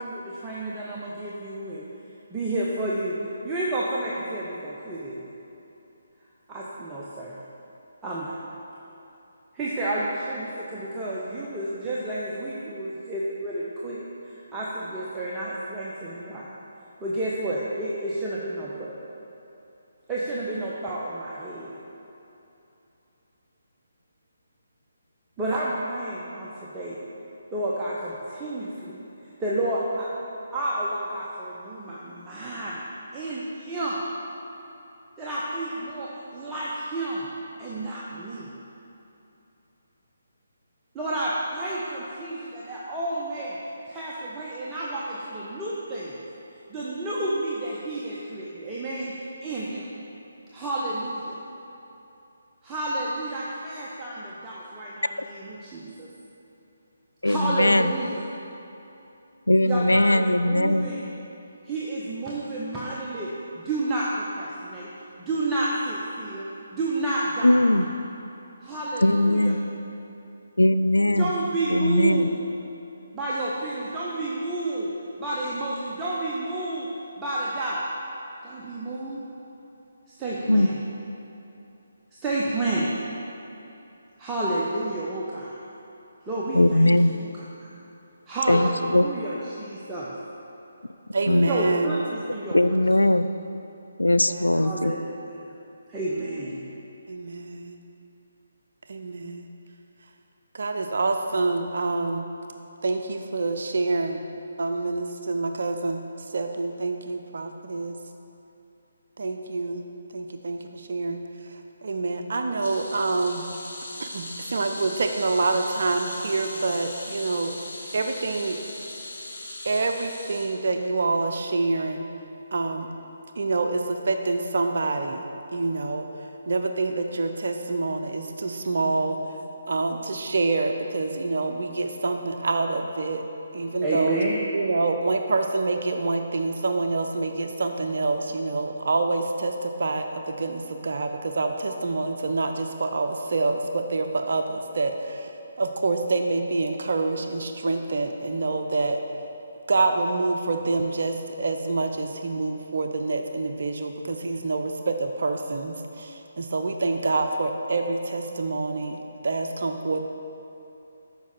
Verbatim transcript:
with the training that I'm going to give you and be here for you. You ain't going to come back and tell me you're going to quit. I said, no, sir. I'm not. He said, are you sure? He said, because you was just last week, you was just ready to quit. I said, yes, sir, and I explained to him why. But guess what? It, it shouldn't be no but. There shouldn't be no thought in my head. But I'm praying on today, Lord God, continuously, that Lord, I, I allow God to renew my mind in Him, that I think more like Him and not me. Lord, I pray continuously that that old man pass away and I walk into the new thing, the new me that He has created, amen, in Him. Hallelujah. Hallelujah. I cast down the doubts right now in the name of Jesus. Hallelujah. Y'all, God is moving. He is moving mightily. Do not procrastinate. Do not sit still. Do not doubt. Hallelujah. Amen. Don't be moved by your feelings. Don't be moved by the emotions. Don't be moved by the doubt. Don't be moved. Stay planted. Stay planted. Hallelujah, oh God. Lord, we thank you, oh God. Hallelujah, Jesus. Amen. Your goodness and your goodness. Yes, Lord. Amen. Amen. Amen. God is awesome. Um, thank you for sharing, um, Minister, my cousin, Stephanie. Thank you, Prophetess. Thank you. Thank you. Thank you for sharing. Amen. I know um, it seems like we're taking a lot of time here, but, you know, everything, everything that you all are sharing, um, you know, is affecting somebody, you know. Never think that your testimony is too small um, to share because, you know, we get something out of it. Even Amen. Though, you know, one person may get one thing, someone else may get something else, you know. Always testify of the goodness of God because our testimonies are not just for ourselves, but they're for others that, of course, they may be encouraged and strengthened and know that God will move for them just as much as He moved for the next individual because He's no respecter of persons. And so we thank God for every testimony that has come forth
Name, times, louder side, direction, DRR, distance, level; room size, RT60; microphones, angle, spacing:
voice 1, 0.0-1.8 2.3-3.2 3.4-5.3 6.5-7.4 8.0-8.5 9.5-16.5 17.0-18.9 20.1-21.8 25.4-27.0 27.5-29.0 29.4-32.8 33.1-34.0 35.2-37.3 37.6-38.5 40.9-43.6 43.9-46.2 46.7-49.1 49.4-49.9 50.5-51.4 52.6-56.1 57.2-58.2 59.6-61.1 61.6-64.9 65.2-67.9 68.6-69.5 71.2-72.3 73.1-74.9 75.2-76.9 77.2-77.9 78.4-79.2 80.2-80.8 82.2-82.9 84.2-85.7 86.3-87.7 88.3-90.1 91.5-92.8 94.5-95.0 95.9-96.6 133.8-134.5, right 2 dB, 15° right, -7 dB, 0.7 m, -30 dB
voice 2, 57.2-57.9 59.5-60.9 67.4-67.9 69.0-69.6 70.6-71.3 71.7-72.3 80.5-80.7 86.5-87.1 88.5-89.1 91.3-91.5 92.5-93.3 94.0-94.9, left 1 dB, 85° left, 10 dB, 0.3 m, -20 dB
voice 3, 91.1-92.1 94.3-94.7 97.1-97.8 98.9-99.5 100.5-102.3 102.8-104.2 104.6-106.0 106.3-108.0 109.2-109.8 110.1-111.2 111.8-113.4 114.0-117.6 117.9-118.6 119.6-122.1 122.5-122.9 123.4-125.2 125.5-126.1 126.5-129.2 129.7-133.2 133.5-134.2 134.5-145.3 145.6-149.0 149.7-159.0 159.2-160.0, right 3 dB, 55° right, 5 dB, 0.5 m, -26 dB
floating water fast, 112.6-121.0 121.4-121.6 122.8-122.9, left 1 dB, 60° left, 1.5 m, -39 dB
7.1 x 5.2 x 5.8 m, 2.9 s
figure-of-eight pair, 145°, 0 cm